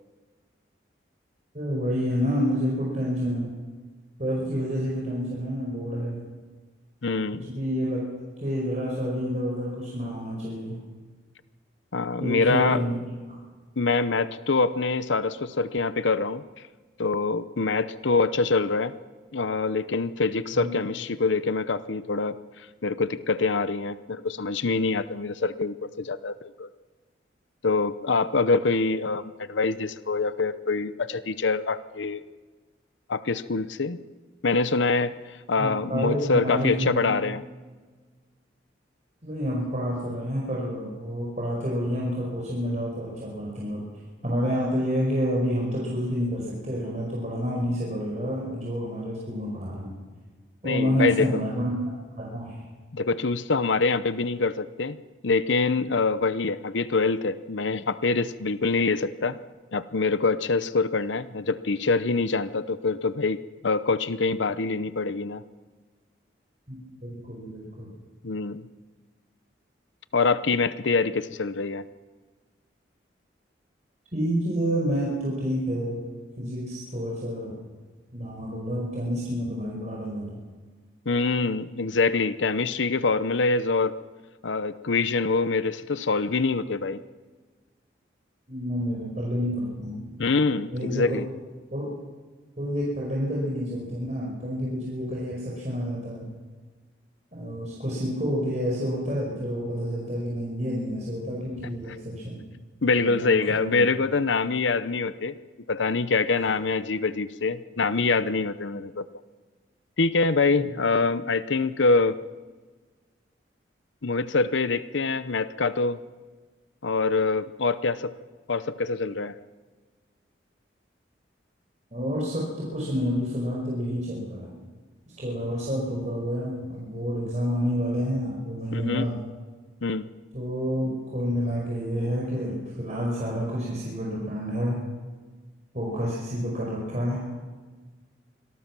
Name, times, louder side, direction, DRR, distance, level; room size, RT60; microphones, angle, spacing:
voice 1, 1.5-3.5 4.2-6.2 7.5-8.0 8.4-10.8 12.2-12.9 13.3-13.4 20.5-20.7 35.6-37.1 39.2-43.8 44.2-49.9 50.6-52.6 66.7-67.9 74.1-76.0 76.4-77.6 78.1-80.4 88.5-90.1 90.7-91.2 91.7-92.0 92.6-96.2 97.3-102.4 103.0-103.8 110.6-110.7 121.9-122.4 122.7-124.5 125.2-129.1 130.3-134.8 135.7-137.2, equal, 40° right, -3 dB, 5.1 m, -29 dB
voice 2, 7.0-7.5 11.9-12.8 13.8-16.4 17.0-18.9 19.3-26.7 27.6-32.2 33.1-34.0 34.4-37.4 50.6-51.3 52.9-55.0 55.2-59.4 59.7-65.4 68.2-68.6 70.1-71.8 81.1-83.9 84.4-87.0 90.2-91.3 102.8-105.3 105.7-109.1 110.0-112.2 114.0-116.0 116.8-118.1 118.5-119.3 128.7-129.1 129.8-130.1, left 4 dB, 80° left, 13 dB, 0.8 m, -25 dB
25.5 x 18.5 x 6.1 m, 1.4 s
head